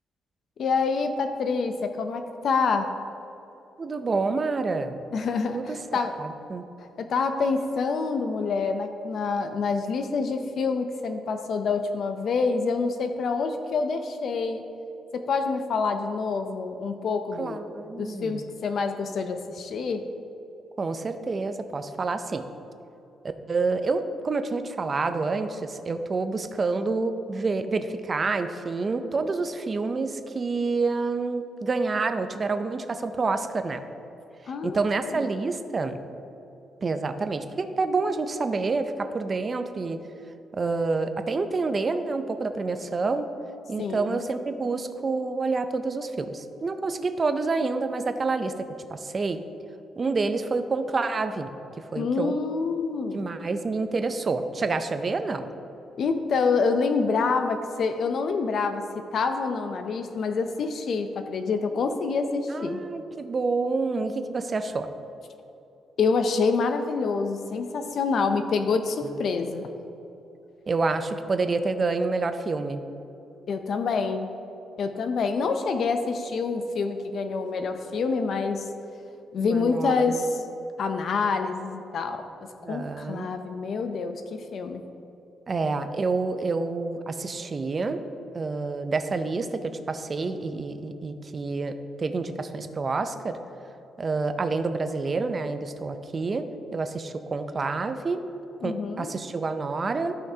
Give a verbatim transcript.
E aí, Patrícia, como é que tá? Tudo bom, Mara? Tudo Tá- certo. Eu tava pensando, mulher, na- na- nas listas de filme que você me passou da última vez, eu não sei para onde que eu deixei. Você pode me falar de novo um pouco do- dos filmes Claro. que você mais gostou de assistir? Com certeza, posso falar sim. Eh, Eu, como eu tinha te falado antes, eu estou buscando ve- verificar, enfim, todos os filmes que hum, ganharam ou tiveram alguma indicação para o Oscar, né? Então, nessa Ah, lista, exatamente, porque é bom a gente saber, ficar por dentro e ah, até entender, né, um pouco da premiação. Então, eu sim. sempre busco olhar todos os filmes. Não consegui todos ainda, mas daquela lista que eu te passei, um deles foi o Conclave, que foi o que eu que Hum. mais me interessou. Chegaste a ver? Não. Então, eu lembrava que você. Eu não lembrava se estava ou não na lista, mas eu assisti, tu acredita? Eu consegui assistir. Ai, que bom! E o que que você achou? Eu achei maravilhoso, sensacional, me pegou de surpresa. Eu acho que poderia ter ganho o melhor filme. Eu também, eu também. Não cheguei a assistir o filme que ganhou o melhor filme, mas vi Memória. muitas análises e tal. Mas Conclave, meu Deus, que filme. É, eu, eu assistia ãh, dessa lista que eu te passei e, e- e que teve indicações para o Oscar, ãh, além do brasileiro, né? Ainda estou aqui. Eu assisti o Conclave, com- Uhum. assisti o Anora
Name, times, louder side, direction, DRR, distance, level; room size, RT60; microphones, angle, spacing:
voice 1, 0.6-2.9 5.1-6.1 7.0-14.6 15.1-17.6 18.0-20.0 34.5-35.2 43.8-44.2 52.0-53.3 56.0-58.8 59.1-62.8 66.0-69.7 73.5-74.3 74.8-78.7 79.3-80.4 80.8-82.2 82.7-84.8 98.6-99.1, left 4 dB, 55° left, 7 dB, 0.5 m, -27 dB
voice 2, 3.8-5.0 5.5-5.7 5.9-6.7 17.4-18.4 20.8-22.4 23.5-33.8 34.6-36.0 36.8-40.0 40.5-43.3 43.7-48.6 48.9-49.4 50.0-51.5 51.8-52.3 53.1-55.5 62.5-64.9 70.7-72.8 79.4-80.2 82.6-83.3 85.5-88.0 88.3-93.4 94.0-98.2 98.6-100.2, right 3 dB, 30° right, 9 dB, 0.5 m, -28 dB
13.5 x 5.7 x 2.8 m, 2.9 s
cardioid pair, 145°, 0 cm